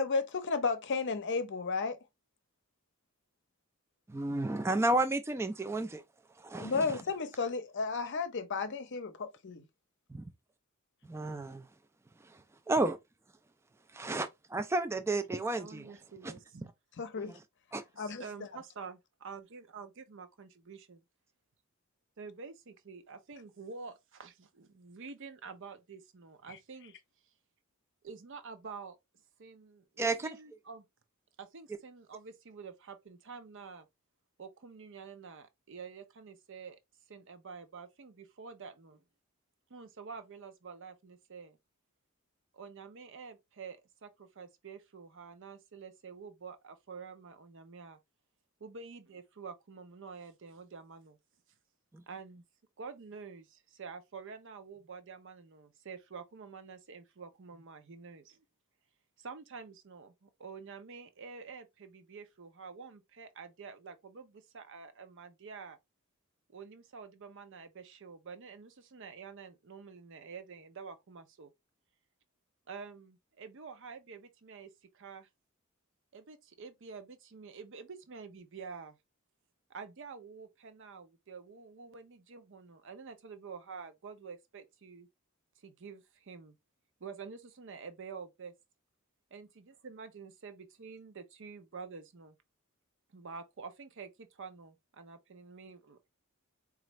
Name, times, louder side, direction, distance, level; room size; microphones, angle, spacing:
voice 1, 0.0-2.0 6.6-9.6 17.0-17.4 18.0-18.2, left 4 dB, 60° left, 0.6 m, -33 dB
voice 2, 4.1-6.0 6.4-6.9 10.1-10.3 11.1-11.7 12.7-13.0 13.9-15.9 16.2-16.3 17.7-17.8 30.0-30.3 51.9-52.0, right 2 dB, 10° right, 0.3 m, -32 dB
voice 3, 15.6-16.7 17.9-21.0 22.2-27.0 28.0-29.0 29.4-29.9 30.2-30.9 31.4-33.9 34.4-36.8 37.1-39.0 39.7-41.6 42.5-48.0 48.6-51.2 52.1-52.4 52.8-58.4 59.2-65.8 66.5-71.5 72.7-75.3 76.1-79.0 79.7-85.1 85.6-86.6 87.0-88.5 89.3-92.4 93.1-96.1, right 5 dB, 60° right, 0.6 m, -48 dB
4.2 x 2.4 x 3.0 m
head